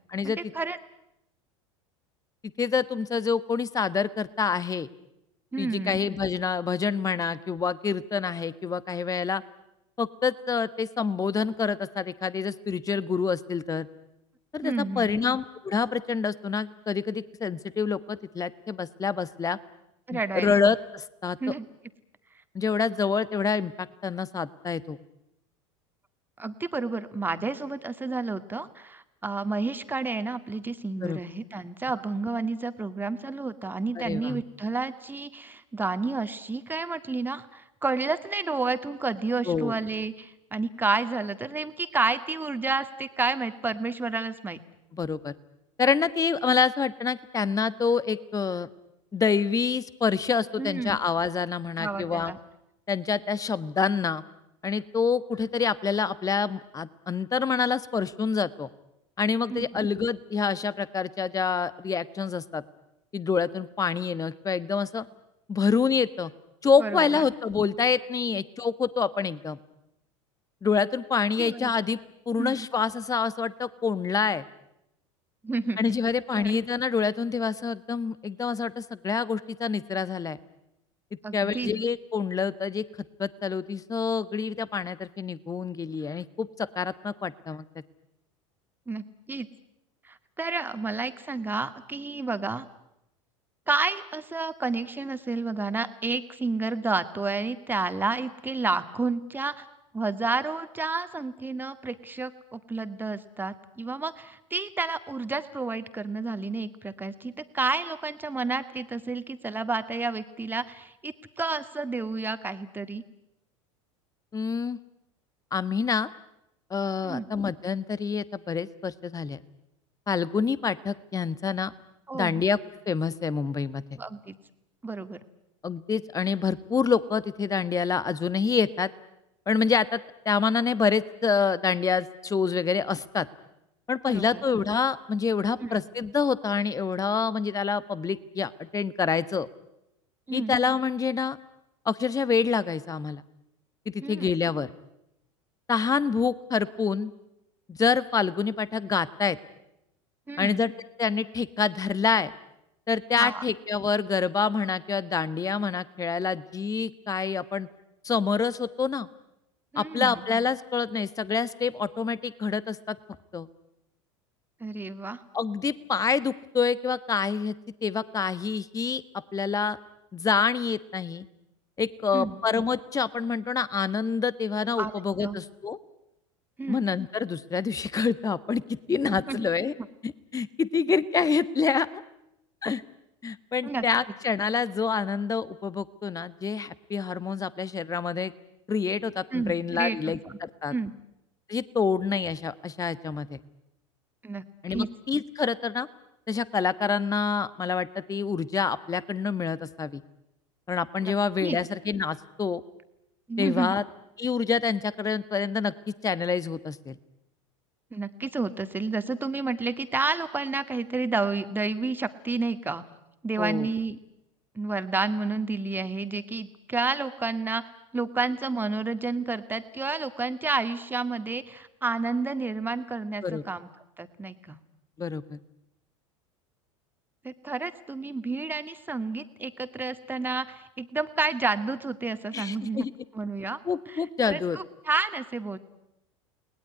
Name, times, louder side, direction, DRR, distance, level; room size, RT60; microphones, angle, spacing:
voice 1, 0.2-0.8 5.5-6.0 14.6-15.1 20.1-20.6 21.4-21.7 26.4-44.6 50.6-51.0 51.8-52.4 59.5-59.7 66.8-67.2 71.4-71.7 72.4-72.7 75.4-75.9 76.4-76.6 81.2-81.7 88.9-89.5 90.1-92.6 93.7-99.7 99.9-113.0 117.0-117.3 122.1-122.4 124.0-124.3 124.8-125.2 134.1-134.4 135.6-135.8 140.3-140.5 144.0-144.3 150.3-150.6 153.2-153.4 159.7-160.2 164.6-165.2 172.1-172.4 174.8-174.9 175.2-175.4 176.6-176.8 179.3-179.4 183.6-183.8 189.3-190.1 190.7-191.0 194.2-194.4 194.7-194.9 201.0-201.1 201.4-201.6 203.3-203.8 207.9-212.8 213.2-214.0 214.6-217.6 217.9-223.7 224.0-224.6 227.2-232.9 233.1-233.6 233.9-235.6, right 3 dB, 10° right, 10 dB, 2.0 m, -30 dB
voice 2, 2.6-4.9 5.6-9.4 10.0-13.9 14.5-19.6 20.1-21.4 22.5-25.0 31.0-31.2 34.0-34.4 39.5-39.7 44.9-45.3 45.8-48.7 49.1-52.3 52.9-54.2 54.6-58.7 59.2-62.6 63.1-65.0 65.5-66.3 66.6-69.6 70.6-72.0 72.3-74.4 75.8-80.4 81.3-82.8 83.2-87.6 114.3-114.8 115.5-116.1 116.7-119.4 120.1-121.7 122.1-122.6 122.9-123.8 125.6-128.9 129.5-133.3 133.9-139.5 140.3-141.4 141.8-143.2 143.9-144.7 145.7-147.1 147.7-149.4 150.4-150.7 151.0-152.3 152.9-157.7 158.0-159.1 159.8-163.0 163.3-163.5 165.3-167.5 167.8-169.0 169.3-169.8 170.1-171.3 171.8-175.8 176.7-179.7 180.0-181.9 182.6-182.8 183.2-188.3 188.7-190.7 191.5-193.4 194.6-195.9 196.3-200.0 200.7-202.6 203.4-203.8 204.2-207.0 213.4-213.7 223.2-223.4 225.0-225.4 232.3-232.9 233.6-234.6, left 6 dB, 20° left, 17 dB, 1.4 m, -27 dB
29.5 x 20.5 x 9.8 m, 0.87 s
hypercardioid pair, 80°, 16 cm